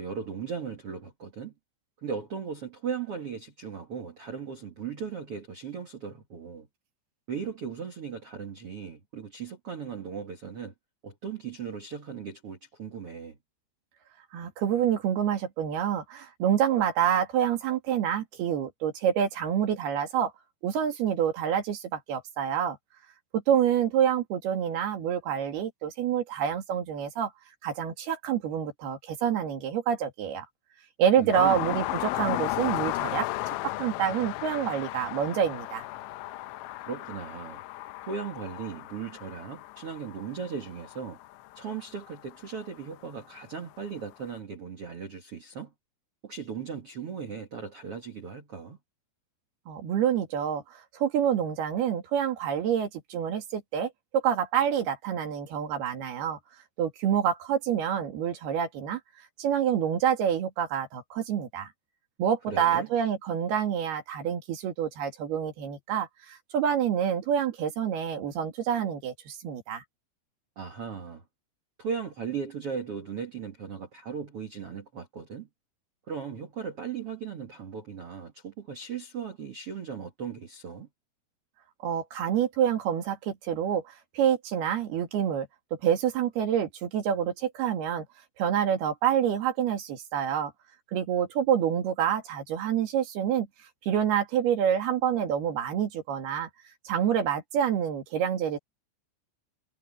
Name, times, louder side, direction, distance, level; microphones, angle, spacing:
voice 1, 0.0-1.5 2.0-6.7 7.3-10.7 11.0-13.4 31.2-31.7 36.8-37.6 38.0-41.2 41.5-45.7 46.2-48.8 62.5-62.9 70.5-71.2 71.8-75.5 76.1-80.9, right 6 dB, 85° right, 1.2 m, -37 dB
voice 2, 14.3-20.3 20.6-22.8 23.5-27.3 27.6-30.5 31.0-35.8 49.7-50.6 50.9-56.4 56.8-59.0 59.4-61.7 62.2-69.8 81.8-85.5 85.7-88.1 88.4-90.5 90.9-93.5 93.9-96.5 96.9-98.6, right 9 dB, 60° right, 3.7 m, -27 dB
sound 1, 31.3-42.8 44.2-44.3, left 17 dB, 80° left, 3.0 m, -35 dB
omnidirectional pair, 5.8 m